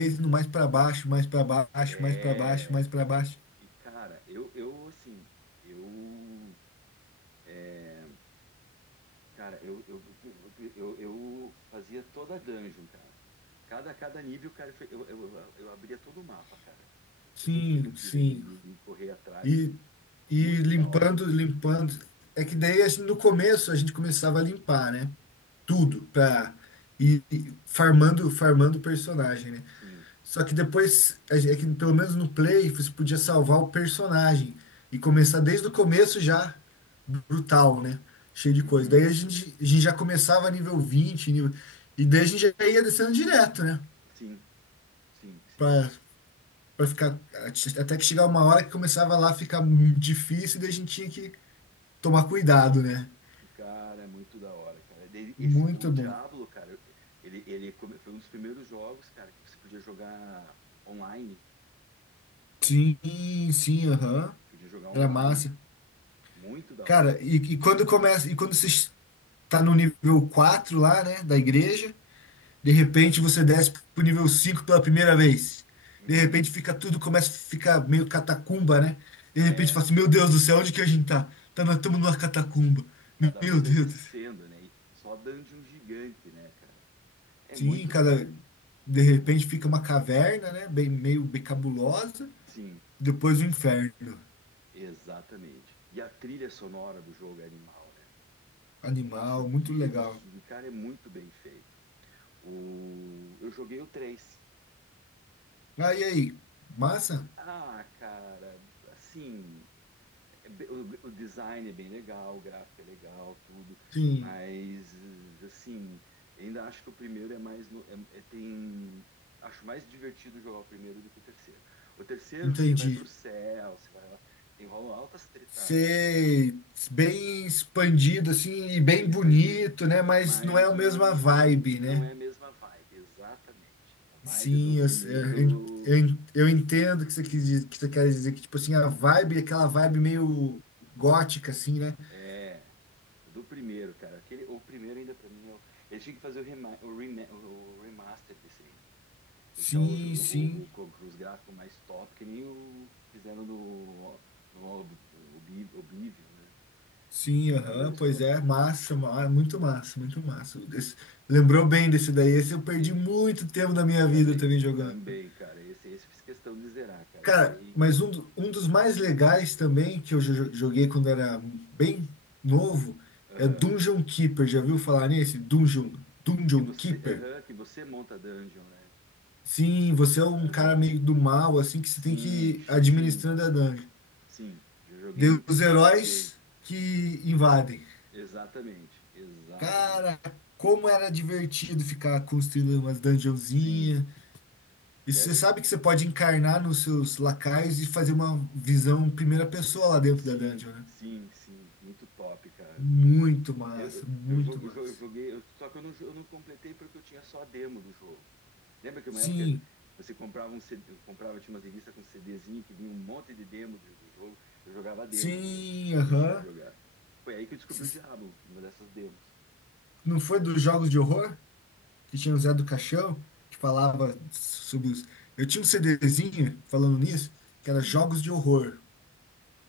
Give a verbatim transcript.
vez indo mais para baixo, mais para baixo, mais para baixo, É, mais para baixo. e cara, eu, eu assim, eu, é, cara, eu, eu, eu, eu fazia toda a dungeon, cara. Cada, cada nível, cara, eu, eu, eu abria todo o mapa, cara. Eu não tinha Sim, que me, sim. me- me correr atrás E, e duas limpando, horas. limpando. É que daí, assim, no começo, a gente começava a limpar, né? Tudo, pra ir ir farmando, farmando o personagem, né? Sim. Só que depois, é é que pelo menos no Play, você podia salvar o personagem e começar desde o começo já brutal, né? Cheio de coisa. Daí Uhum. a gente, a gente já começava nível vinte nível, e daí a gente já ia descendo direto, né? Sim, sim, sim. Pra, pra ficar. Até que chegava uma hora que começava lá a ficar difícil, e daí a gente tinha que tomar cuidado, né? Cara, é muito da hora, cara. Daí, Esse, o Muito bom. Diablo, cara, ele, ele come- foi um dos primeiros jogos, cara, que você podia jogar online. Sim, sim, aham. Podia jogar Era online. massa. Muito da hora. Cara, e, e quando começa, e quando você tá no nível quatro lá, né, da igreja, de repente você desce pro nível cinco pela primeira vez. De Uhum. repente fica tudo, começa a ficar meio catacumba, né? De repente fala É, assim, meu Deus do céu, onde que a gente tá? Tá, nós estamos numa catacumba. cada Meu vez vai Deus. descendo, né? E só dungeon gigante, né, cara? É Sim, muito da hora. cada, de repente fica uma caverna, né? Bem, meio bem cabulosa. Sim, Depois o inferno. exatamente. E a trilha sonora do jogo é animal, né? Nossa, Animal, muito Deus, legal. o cara é muito bem feito. O... Eu joguei o três. Ah, e aí? Massa? Ah, cara, assim, é be- o, o design é bem legal, o gráfico é legal, tudo, Sim. mas assim, ainda acho que o primeiro é mais no- é- é- tem acho mais divertido jogar o primeiro do que o terceiro. O terceiro você vai pro Entendi. céu, você vai lá, tem rolam altas treta, Ser bem expandido, assim, e bem bem expandido, bonito, né? Mas não é a mas mesma o vibe, não é né? a mesma vibe, exatamente. A vibe do Sim, eu, eu, primeiro, eu, eu entendo que você quis dizer, que você quer dizer que, tipo assim, a vibe, aquela vibe meio gótica, assim, né? é, do primeiro, cara. Aquele, o primeiro ainda pra mim, eu, eles tinham que fazer o, rema, o, rema, o remaster desse aí. Deixar o, Sim, o, o, sim. com os gráficos mais top, que nem o fizeram no, no Obliv- Oblivion, né? Sim, Cara, aham, eles pois é, colocaram. massa, ma- muito massa, muito massa. Esse- lembrou bem desse daí. Esse eu perdi Sim, muito tempo da minha vida também, também jogando. também, cara. Esse, esse eu fiz questão de zerar, cara. Esse Cara, aí. mas um, do- um dos mais legais também que eu jo- joguei quando era bem novo é Aham. Dungeon Keeper. Já viu falar nesse? Dungeon, Que Dungeon você, Keeper. aham, que você monta dungeon, né? Sim, você é um cara Aham. meio do mal, assim, que você tem que Sim, ir sim, administrando a dungeon. sim. Já Daí joguei, os joguei. heróis que invadem. Exatamente, exatamente. Cara, como era divertido ficar construindo umas Sim. dungeonzinhas. E você É, sabe que você pode encarnar nos seus lacaios e fazer uma visão primeira pessoa lá dentro da sim, dungeon, né? sim, sim. Muito top, cara. Muito Eu, massa, eu, eu muito jo- eu jo- eu massa. joguei, eu- só que eu não, jo- eu não completei porque eu tinha só a demo do jogo. Lembra que uma época Sim, você comprava um C D, comprava, tinha umas revistas com CDzinho que vinha um monte de demo do, do jogo. Eu jogava a demo do jogo. sim, Comecei a aham. jogar. Foi aí que eu descobri o Diablo, uma dessas demos. Não foi dos jogos de horror? Que tinha o Zé do Caixão, que falava sobre os. Eu tinha um CDzinho falando nisso, que era Hum, jogos de horror.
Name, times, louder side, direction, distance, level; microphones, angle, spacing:
voice 1, 0.0-3.3 17.4-18.5 19.4-19.8 20.3-22.0 22.4-25.2 25.7-26.6 27.0-29.8 30.3-34.6 34.9-36.6 37.1-38.0 38.4-43.9 45.6-46.0 46.8-51.3 52.0-53.1 55.4-56.1 62.6-64.3 64.9-65.5 66.9-68.9 69.5-71.9 72.6-75.6 76.1-79.0 79.4-82.9 83.2-83.9 87.6-88.3 88.9-92.3 93.0-94.2 98.8-100.1 105.8-106.4 106.7-107.3 113.9-114.3 122.4-123.0 125.6-132.1 134.2-135.6 135.9-140.6 141.0-142.1 149.6-150.6 157.1-160.9 161.3-164.9 167.2-172.1 172.4-173.0 173.4-177.2 179.5-183.9 185.2-186.2 186.7-187.9 189.6-194.1 195.1-200.6 202.8-204.5 209.2-209.6 215.2-216.4 220.0-221.4 222.1-223.2 223.6-225.1 225.4-227.3 227.7-228.8, left 3 dB, 90° left, 0.8 m, -24 dB
voice 2, 1.9-2.9 3.6-5.3 5.6-6.6 7.5-8.2 9.4-13.1 13.7-16.8 17.4-19.8 20.3-21.1 25.9-26.1 29.8-30.1 38.6-39.0 44.1-44.5 45.1-45.7 53.4-60.6 60.9-61.4 64.5-65.5 66.3-67.2 76.0-76.5 79.3-79.8 81.9-82.0 83.2-86.8 87.5-88.2 89.2-89.4 92.5-92.8 94.7-98.1 99.1-101.6 102.1-104.4 106.2-106.3 107.4-109.7 110.4-119.0 119.4-125.8 128.9-129.7 130.2-135.9 142.1-142.7 143.3-148.8 149.6-156.5 157.5-158.3 162.7-163.1 164.1-164.5 164.8-167.8 173.3-173.7 176.6-178.9 180.3-180.8 182.0-183.3 184.3-185.5 185.9-186.3 188.1-190.1 193.6-194.0 195.1-195.4 200.2-202.9 203.8-208.2 208.8-209.6 210.0-215.7 216.1-216.8 217.3-219.2 227.8-228.1, right 2 dB, 60° right, 1.7 m, -43 dB
head